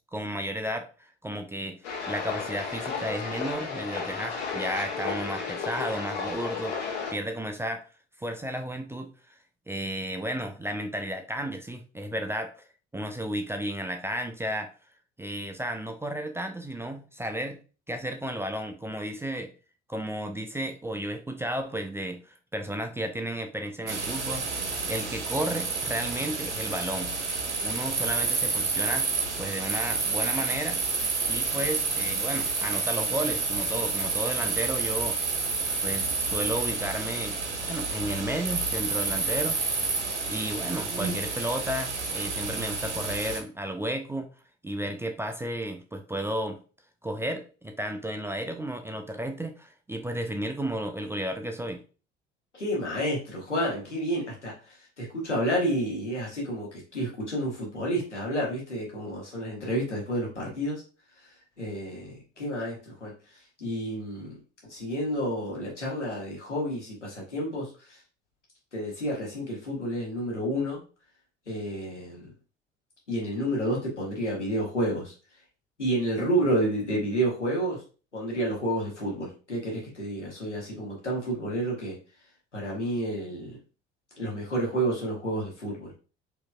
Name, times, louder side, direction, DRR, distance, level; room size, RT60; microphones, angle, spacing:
voice 1, 0.1-1.8 2.1-7.8 8.2-9.3 9.7-12.7 12.9-14.7 15.2-19.5 19.9-24.5 24.9-27.1 27.6-29.1 29.4-30.8 31.3-35.2 35.8-39.6 40.3-44.3 44.6-46.6 47.0-51.8, right 1 dB, 5° right, 5 dB, 0.4 m, -33 dB
sound 1, 1.8-7.1, left 5 dB, 75° left, 1.1 m, -33 dB
sound 2, 23.9-43.4, right 4 dB, 85° right, 0.6 m, -29 dB
voice 2, 52.5-60.8 61.2-64.4 64.7-68.0 68.7-70.8 71.5-72.3 73.1-75.1 75.8-77.8 78.1-82.0 82.5-83.6 84.2-85.9, right 1 dB, 90° left, -3 dB, 1.3 m, -30 dB
4.4 x 2.8 x 2.4 m, 0.36 s
figure-of-eight pair, 60°, 34 cm